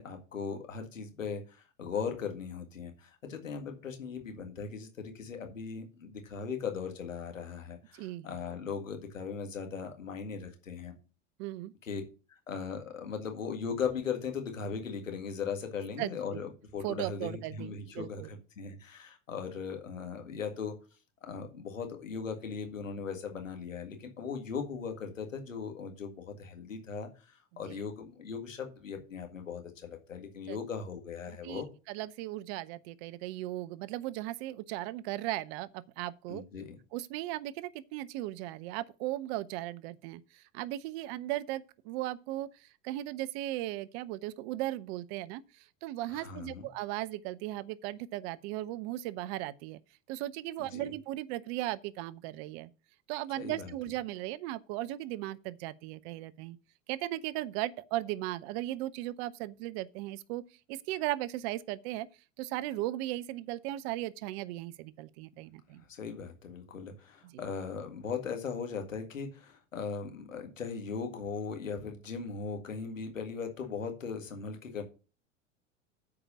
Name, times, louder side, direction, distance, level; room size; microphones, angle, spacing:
voice 1, 0.0-10.9 11.8-12.0 12.3-20.7 21.2-31.7 36.3-36.8 46.1-46.7 50.6-50.9 53.4-53.7 65.9-74.8, left 6 dB, 90° left, 1.9 m, -38 dB
voice 2, 7.9-8.3 11.4-11.7 16.0-16.4 16.8-18.3 27.7-27.8 30.5-30.6 31.4-36.4 36.9-49.8 50.1-52.7 53.1-56.6 56.9-60.4 60.7-62.1 62.4-65.8 67.2-67.4, right 15 dB, 55° right, 0.7 m, -37 dB
8.7 x 4.9 x 6.8 m
hypercardioid pair, 85°, 38 cm